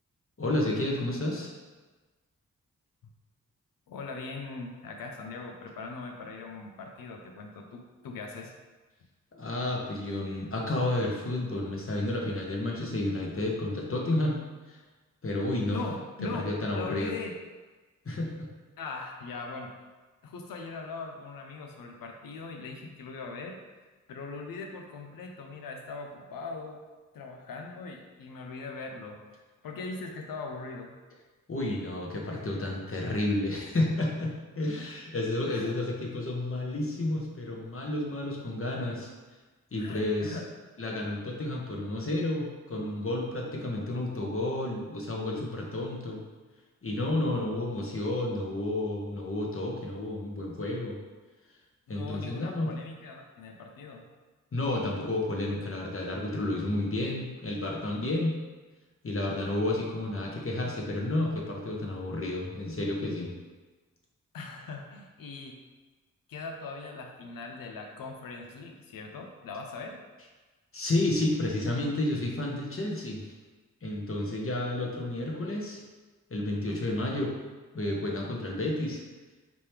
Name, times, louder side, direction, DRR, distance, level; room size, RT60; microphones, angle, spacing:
voice 1, 0.4-1.5 9.3-14.4 14.7-14.8 15.2-15.8 16.3-17.1 18.0-18.5 31.5-39.1 39.7-40.4 40.8-46.2 46.8-51.0 51.9-52.7 54.5-58.4 59.0-63.3 70.7-73.3 73.8-75.8 76.3-77.3 77.7-79.0, left 1 dB, 40° left, -1 dB, 1.2 m, -31 dB
voice 2, 3.9-8.5 15.7-17.4 18.8-19.7 20.2-26.8 27.1-29.2 29.6-31.0 34.7-34.9 35.5-35.7 39.8-40.5 51.9-54.1 64.3-65.6 66.3-70.0, left 3 dB, 90° left, 3 dB, 0.6 m, -40 dB
5.2 x 2.9 x 3.3 m, 1.3 s
cardioid pair, 45°, 34 cm